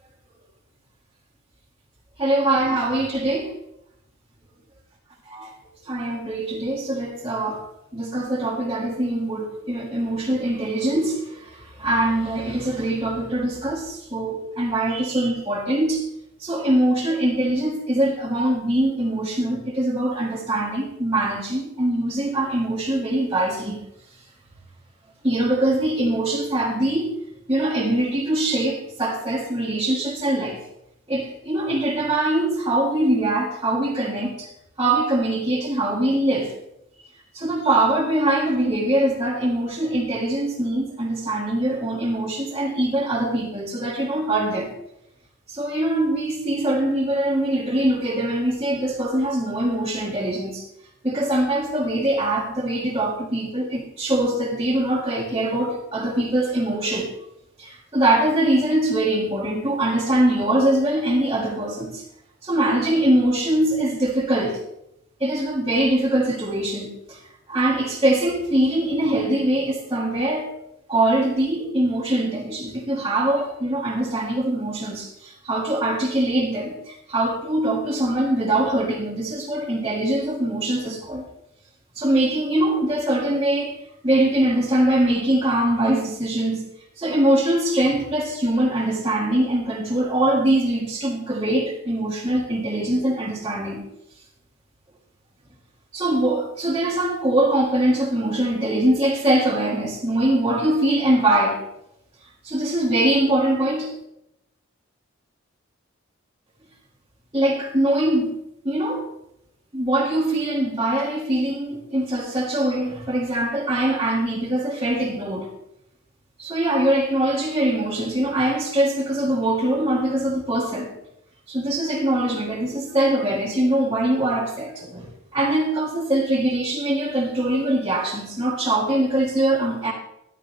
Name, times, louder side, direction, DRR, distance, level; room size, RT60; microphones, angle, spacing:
voice 1, 2.2-3.5 5.3-5.5 5.8-7.6 7.9-16.0 16.4-23.8 25.2-27.1 27.5-30.6 31.1-34.5 34.8-36.5 37.3-44.7 45.5-50.6 51.0-57.1 57.6-62.0 62.4-64.6 65.2-67.2 67.5-70.5 70.9-81.3 81.9-83.7 84.0-86.7 87.0-93.8 95.9-101.6 102.4-103.9 107.3-108.3 108.6-109.0 109.7-115.5 116.4-120.9 121.5-125.1 125.3-129.9, right 1 dB, 20° right, -5 dB, 1.7 m, -22 dB
14.0 x 11.0 x 3.5 m, 0.83 s
head